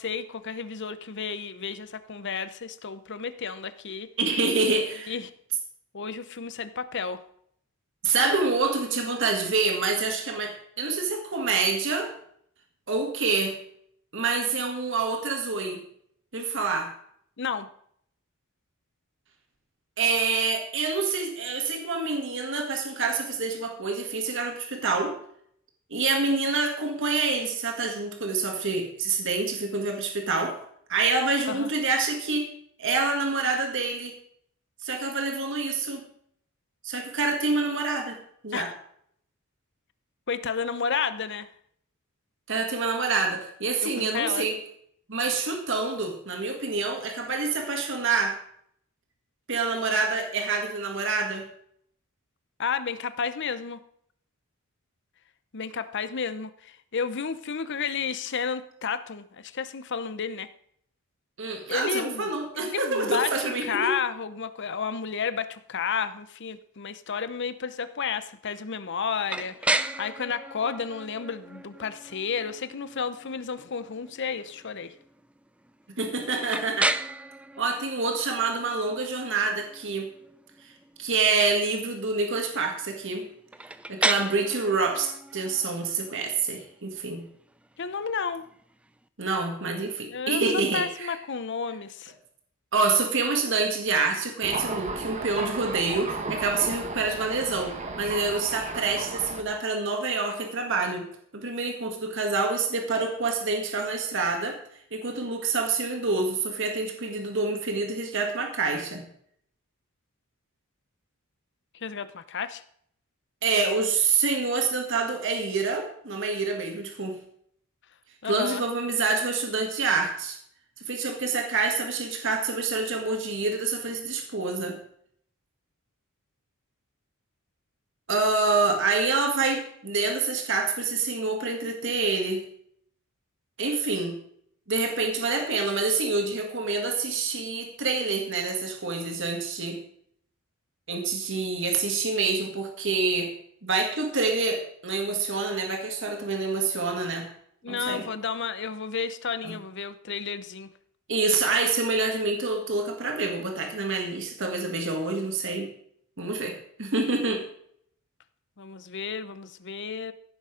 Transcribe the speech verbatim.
sei, qualquer revisor que veja essa conversa, estou prometendo aqui. E hoje o filme sai do papel. Sabe um outro que eu tinha vontade de ver, mas eu acho que é mais... Eu não sei se é comédia ou o quê, mas é um A Outra Zoe. Já ouviu falar? Não. É, eu não sei, eu sei que uma menina, parece um cara sofreu acidente de alguma coisa, enfim, esse cara vai pro hospital. E a menina acompanha ele, se ela tá junto quando ele sofre esse acidente, enfim, quando ele vai pro hospital. Aí ela vai junto uhum. e ele acha que ela é a namorada dele. Só que ela vai levando isso. Só que o cara tem uma namorada, já. Coitada da namorada, né? Ela tem uma namorada. E assim, eu, eu não ela. sei, mas chutando, na minha opinião, é capaz de se apaixonar pela namorada errada da namorada? Ah, bem capaz mesmo. Bem capaz mesmo. Eu vi um filme com aquele Channing Tatum, acho que é assim que fala o nome dele, né? Hum, ele não falou. Ele bate o carro, alguma coisa, ou a mulher bate o carro, enfim, uma história meio parecida com essa, perde a memória. Aí quando acorda, não lembra do parceiro. Eu sei que no final do filme eles não ficam juntos e é isso, chorei. Ó, tem um outro chamado Uma Longa Jornada aqui, que é livro do Nicholas Sparks aqui. Aquela Brit Robertson, você conhece, enfim. Que nome não. Não, mas enfim. Eu não sou péssima com nomes. Ó, Sofia é uma estudante de arte, conhece o Luke, um peão de rodeio, e acaba se recuperando de uma lesão. Mas ele está prestes a se mudar para Nova York e trabalho. No primeiro encontro do casal, ele se deparou com um acidente de carro na estrada, enquanto o Luke salva o senhor idoso. Sofia atende o pedido do homem ferido e resgata uma caixa. Resgata uma caixa? É, o senhor acidentado é Ira, o nome é Ira mesmo, tipo... Plano de desenvolver uma amizade com a estudante de arte. Sofia chama porque essa caixa estava cheia de cartas sobre a história de amor de Ira e da sua falecida esposa. Uh, aí ela vai lendo essas cartas para esse senhor para entreter ele. Enfim, de repente vale a pena, mas assim, eu te recomendo assistir trailer, né, dessas coisas antes de, antes de assistir mesmo, porque vai que o trailer não emociona, né? Vai que a história também não emociona, né? Não, não eu vou dar uma. Eu vou ver a historinha, eu vou ver o trailerzinho. Isso, ah, esse é o melhor de mim, tô, tô louca pra ver. Vou botar aqui na minha lista, talvez eu veja hoje, não sei. Vamos ver. Vamos ver, vamos ver.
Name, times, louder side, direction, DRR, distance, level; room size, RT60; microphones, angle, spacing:
voice 1, 0.0-4.1 5.1-5.3 5.9-7.2 17.4-17.7 31.5-31.7 38.5-38.8 40.3-41.5 43.8-44.4 52.6-53.8 55.5-60.5 61.7-62.3 62.6-74.9 87.8-88.5 90.1-92.1 111.7-112.6 118.2-118.6 147.6-150.7 158.6-160.1, left 6 dB, 55° left, 13 dB, 0.8 m, -32 dB
voice 2, 4.2-5.1 8.0-12.1 12.9-13.6 14.1-15.8 16.3-16.9 20.0-25.1 25.9-30.6 30.9-32.5 32.8-34.1 34.8-36.0 36.8-38.2 38.4-38.7 42.5-44.6 45.1-48.3 49.5-51.4 61.4-63.9 76.0-77.0 77.6-80.1 80.6-80.7 81.0-83.3 83.9-87.2 89.2-91.1 92.7-101.1 101.3-104.6 104.9-109.1 113.4-117.2 118.2-120.4 120.9-124.8 128.1-132.4 133.6-134.2 134.7-139.8 140.9-143.3 143.6-147.3 147.7-148.1 149.4-149.5 151.1-155.7 156.2-157.5, right 4 dB, 60° right, 3 dB, 1.9 m, -27 dB
sound 1, 69.3-89.0, right 2 dB, 5° right, 0.4 m, -35 dB
Thunder, 94.4-99.4, right 3 dB, 35° right, 1.3 m, -34 dB
15.5 x 6.8 x 5.1 m, 0.66 s
head